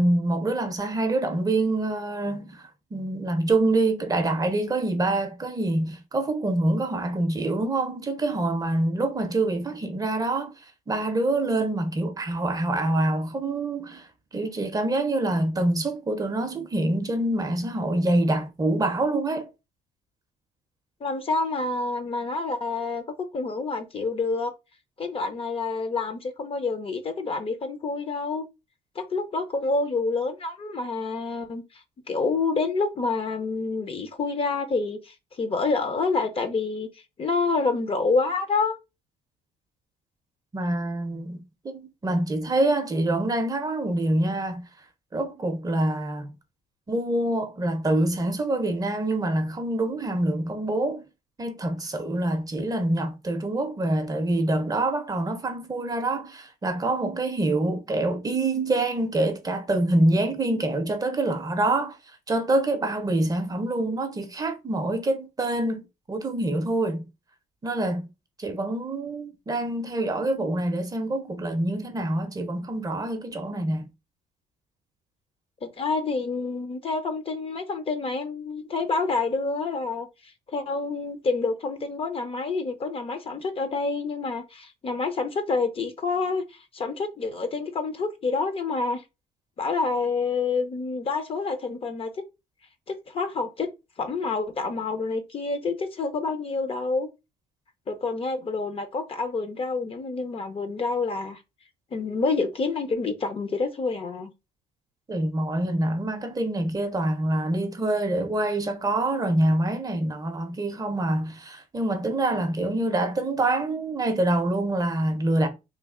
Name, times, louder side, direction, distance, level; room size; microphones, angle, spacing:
voice 1, 0.0-10.5 10.9-14.1 14.3-19.5 40.5-44.6 45.1-46.3 46.9-51.0 51.4-62.0 62.3-67.1 67.6-68.1 68.4-73.9 105.1-115.5, right 2 dB, 20° right, 0.6 m, -26 dB
voice 2, 21.0-23.0 23.3-24.5 25.0-28.4 29.0-36.9 37.2-38.8 75.6-80.1 80.5-89.0 89.6-92.2 92.9-93.7 94.0-97.1 97.9-101.4 101.9-104.3, left 3 dB, 35° left, 0.6 m, -28 dB
3.3 x 2.3 x 3.5 m
cardioid pair, 110°, 17 cm